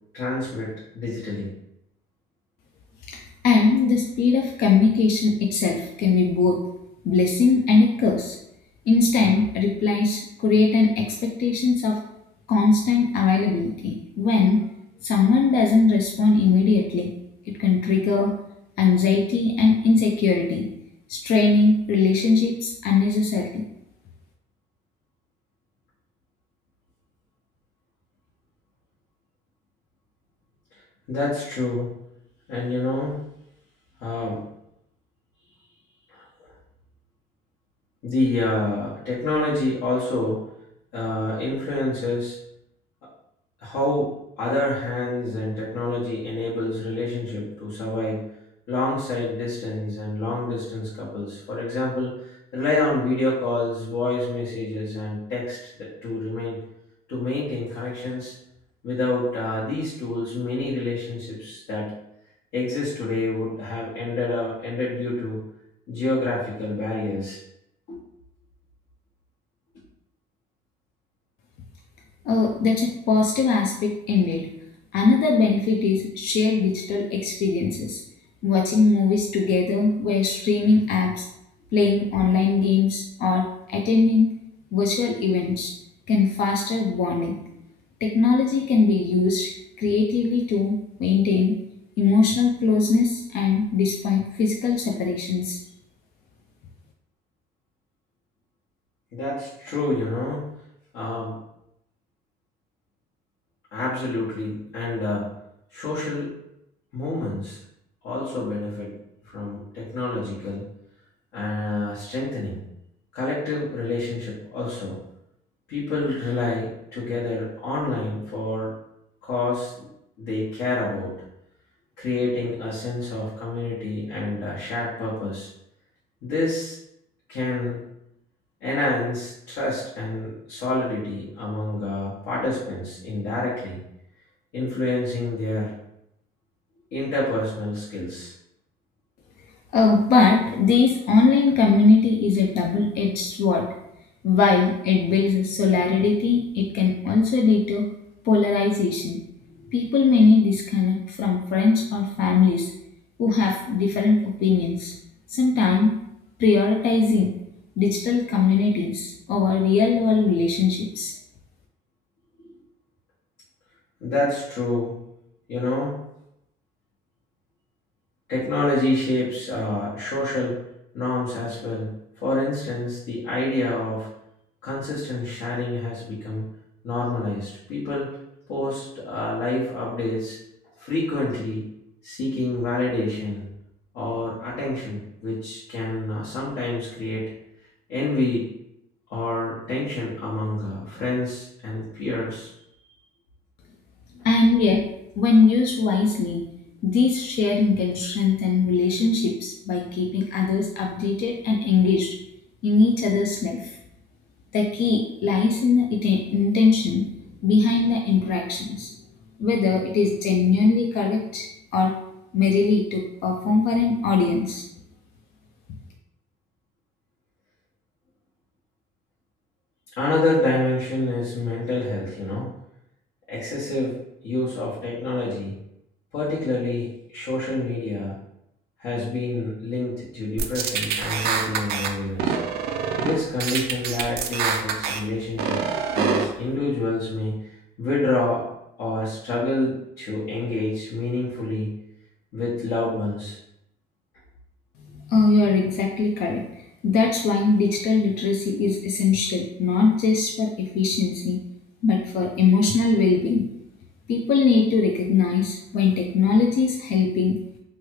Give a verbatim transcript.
transmit digitally. And the speed of communication itself can be both blessing and a curse. Instant replies create an expectations of constant availability. When someone doesn't respond immediately, it can trigger anxiety and insecurity, straining relationships unnecessarily. That's true. And you know, um, the uh, technology also uh, influences how other hands and technology enables relationship to survive alongside distance and long distance couples. For example, rely on video calls, voice messages, and text that to remain to maintain connections. Without uh, these tools, many relationships that exist today would have ended uh, ended due to geographical barriers. Uh, that's a positive aspect indeed. Another benefit is shared digital experiences. Watching movies together via streaming apps, playing online games, or attending virtual events can foster bonding. Technology can be used creatively to maintain emotional closeness and despite physical separations. That's true, you know. Um, Absolutely. And uh, social movements also benefit from technological uh, strengthening. Collective relationship also. People rely together online for cause they care about, creating a sense of community and uh, shared purpose. This can enhance trust and solidity among uh, participants indirectly, influencing their interpersonal skills. Uh, but this online community is a double edged sword. While it builds solidarity, it can also lead to polarization. People may need disconnect from friends or families who have different opinions, sometimes prioritizing digital communities over real world relationships. That's true. You know, technology shapes uh, social norms as well. For instance, the idea of consistent sharing has become normalized. People post uh, life updates frequently, seeking validation or attention, which can uh, sometimes create envy or tension among uh, friends and peers. And yet, when used wisely, this sharing can strengthen relationships by keeping others updated and engaged in each other's life. The key lies in the iten- intention behind the interactions, whether it is genuinely correct or merely to perform for an audience. Another dimension is mental health, you know. Excessive use of technology, particularly social media, has been linked to depression, anxiety, and loneliness. This condition directly affects relationship as individuals may withdraw or struggle to engage meaningfully with loved ones. Oh, you are exactly correct. That's why digital literacy is essential, not just for efficiency, but for emotional well being. People need to recognize when technology is helping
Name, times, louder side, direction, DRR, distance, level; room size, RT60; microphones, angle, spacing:
voice 1, 0.1-1.5 31.1-31.9 32.5-33.2 34.0-34.4 36.1-36.2 38.0-40.4 40.9-42.4 43.6-44.1 44.4-48.2 48.7-56.6 57.1-58.3 58.8-61.9 62.5-65.4 65.9-67.4 67.9-68.0 99.1-100.4 100.9-101.4 103.7-105.3 105.7-106.3 106.9-107.6 108.0-108.9 109.3-110.6 111.3-112.6 113.1-115.0 115.7-118.7 119.2-119.8 120.2-121.1 122.0-125.5 126.2-126.8 127.3-127.8 128.6-133.8 134.5-135.7 136.9-138.3 149.6-149.7 162.4-162.5 164.0-165.0 165.5-165.9 168.3-170.6 170.9-171.9 172.2-174.1 174.6-176.4 176.8-178.1 178.5-180.4 180.8-181.6 182.0-183.4 183.9-187.2 187.9-188.5 189.1-192.5 220.0-222.5 223.3-225.5 226.1-228.1 228.8-232.4 233.0-235.6 235.9-237.4 237.8-238.4 238.8-241.7 242.3-243.4, left 2 dB, 85° left, -9 dB, 1.1 m, -27 dB
voice 2, 3.1-6.6 7.0-8.4 8.9-12.0 12.5-14.6 15.0-17.1 17.5-18.3 18.8-20.7 21.1-23.6 72.2-74.5 74.9-78.0 78.4-81.3 81.7-84.3 84.7-85.7 86.1-87.4 88.0-91.6 92.0-95.6 139.7-143.7 144.2-147.9 148.2-149.2 149.7-152.7 153.2-154.9 155.3-156.0 156.4-157.3 157.8-161.1 194.2-194.8 195.2-196.5 196.8-202.2 202.6-203.8 204.5-207.1 207.4-208.9 209.4-211.9 212.3-214.6 245.0-246.4 246.8-251.4 251.8-253.4 254.1-257.3, left 4 dB, 65° left, 1 dB, 0.4 m, -20 dB
sound 1, 230.4-231.9 232.2-233.1 233.4-235.0 235.4-236.2, right 6 dB, 70° right, 0.4 m, -25 dB
3.2 x 2.3 x 3.0 m, 0.80 s
cardioid pair, 110°, 17 cm